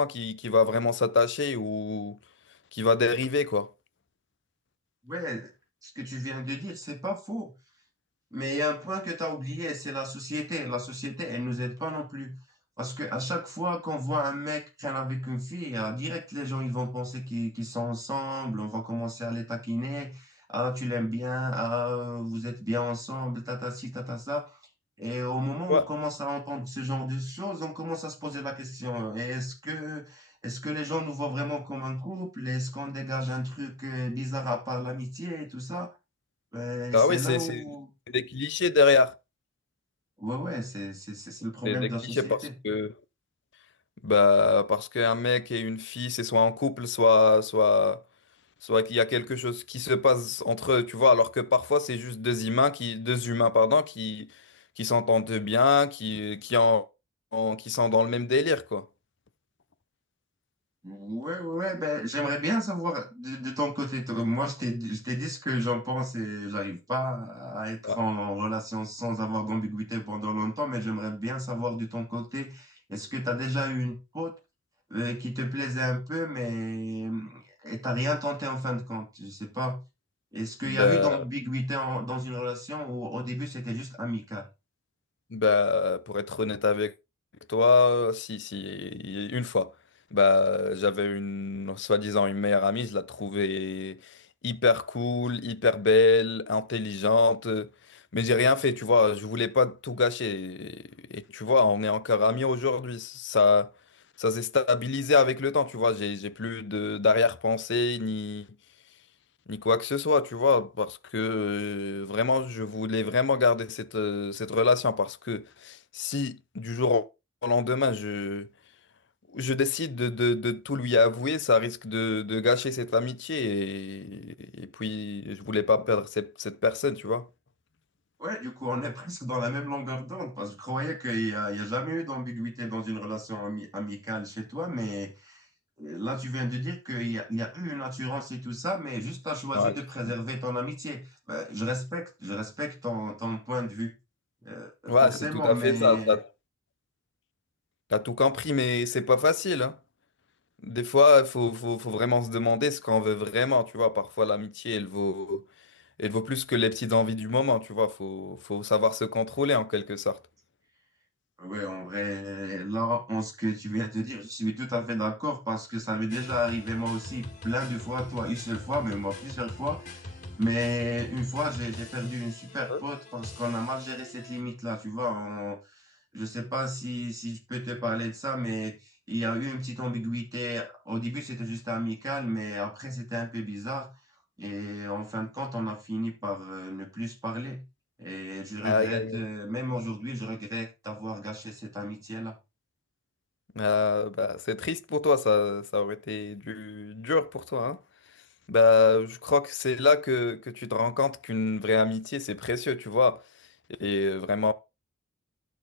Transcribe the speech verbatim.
qui, qui va vraiment s'attacher ou qui va dériver, quoi. Ouais, ce que tu viens de dire, c'est pas faux. Mais il y a un point que tu as oublié, c'est la société. La société, elle nous aide pas non plus. Parce que à chaque fois qu'on voit un mec traîner avec une fille, euh, direct, les gens ils vont penser qu'ils qu'ils sont ensemble, on va commencer à les taquiner. Ah, tu l'aimes bien, ah, vous êtes bien ensemble, tata ci, tata ça. Et au moment où on Ouais, commence à entendre ce genre de choses, on commence à se poser la question, est-ce que, est-ce que les gens nous voient vraiment comme un couple? Est-ce qu'on dégage un truc euh, bizarre à part l'amitié et tout ça? Euh, bah c'est oui, là c'est c'est où... des clichés derrière. Ouais, ouais, c'est c'est- c'est- c'est le C'est problème des de la clichés parce société. que bah parce qu'un mec et une fille, c'est soit en couple, soit soit soit qu'il y a quelque chose qui se passe entre eux, tu vois, alors que parfois c'est juste deux humains qui deux humains pardon qui qui s'entendent bien, qui qui en, en- qui sont dans le même délire, quoi. Ouais, ouais, ouais, ben, j'aimerais bien savoir de, de ton côté. Toi, moi, je t'ai je t'ai dit ce que j'en pense et j'arrive pas à être en, en relation sans avoir d'ambiguïté pendant longtemps, mais j'aimerais bien savoir de ton côté, est-ce que tu as déjà eu une pote euh, qui te plaisait un peu, mais et t'as rien tenté en fin de compte? Je sais pas. Est-ce qu'il y a eu Bah, d'ambiguïté en- dans une relation ou au début c'était juste amical? bah, pour être honnête avec toi, si, si, une fois, bah, j'avais une, soi-disant une meilleure amie, je la trouvais hyper cool, hyper belle, intelligente, mais j'ai rien fait, tu vois, je voulais pas tout gâcher. Et, et tu vois, on est encore amis aujourd'hui, ça, ça s'est stabilisé avec le temps, tu vois, j'ai, j'ai plus de, d'arrière-pensée, ni, ni quoi que ce soit, tu vois, parce que euh, vraiment, je voulais vraiment garder cette, euh, cette relation, parce que si du jour au lendemain, je, je décide de, de- de tout lui avouer, ça risque de, de gâcher cette amitié, et, et puis je voulais pas perdre cette, cette personne, tu vois. Ouais, du coup, on est presque dans la même longueur d'onde, parce que je croyais qu'il n'y a, il y a jamais eu d'ambiguïté dans une relation ami- amicale chez toi, mais là, tu viens de dire qu'il y a, il y a eu une assurance et tout ça, mais juste tu as choisi Ouais. de préserver ton amitié. Ben, je respecte, je respecte ton, ton point de vue, euh, Ouais, c'est tout forcément, à fait ça, mais t'as, t'as tout compris, mais c'est pas facile, hein. Des fois, il faut, faut, faut vraiment se demander ce qu'on veut vraiment, tu vois. Parfois, l'amitié, elle vaut, elle vaut plus que les petites envies du moment, tu vois. Faut, faut savoir se contrôler en quelque sorte. ouais, en vrai, là, en ce que tu viens de dire, je suis tout à fait d'accord parce que ça m'est déjà arrivé moi aussi plein de fois, toi une seule fois, mais moi plusieurs fois. Mais une fois, j'ai j'ai perdu une super Ouais. pote parce qu'on a mal géré cette limite-là, tu vois. On- je sais pas si, si je peux te parler de ça, mais il y a eu une petite ambiguïté. Au début, c'était juste amical, mais après, c'était un peu bizarre. Et en fin de compte, on a fini par euh, ne plus se parler. Et je Aïe, aïe, regrette, aïe. euh, même aujourd'hui, je regrette d'avoir gâché cette amitié-là. Euh, bah, c'est triste pour toi, ça, ça aurait été du, dur pour toi, hein. Bah, je crois que c'est là que, que tu te rends compte qu'une vraie amitié, c'est précieux, tu vois. Et vraiment.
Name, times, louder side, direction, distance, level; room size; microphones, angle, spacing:
voice 1, 0.0-2.2 2.7-3.7 25.7-25.8 36.9-37.6 38.1-39.1 41.6-42.9 44.0-48.0 48.6-54.3 54.8-56.8 57.3-58.9 67.8-68.0 80.7-81.2 85.3-86.9 87.5-89.7 90.1-94.0 94.4-97.7 98.1-100.8 101.1-103.7 104.2-108.5 109.5-117.0 117.4-118.5 119.3-127.3 139.5-139.7 140.1-140.2 144.9-146.2 147.9-149.8 150.6-155.4 156.0-160.2 172.7-172.8 188.6-189.2 193.6-197.8 198.5-203.2 203.8-204.5, left 4 dB, 60° left, 0.7 m, -25 dB
voice 2, 5.0-5.5 5.8-7.5 8.3-12.4 12.8-24.6 25.0-35.9 36.5-37.9 40.2-42.6 60.8-74.3 74.9-79.8 80.3-84.5 128.2-135.4 135.8-143.9 144.4-146.2 161.4-175.8 176.1-178.8 179.1-183.9 184.4-187.6 188.0-192.4, equal, 15° right, 2.7 m, -32 dB
sound 1, 166.1-174.4, left 2 dB, 40° left, 2.4 m, -43 dB
11.5 x 6.5 x 4.3 m
head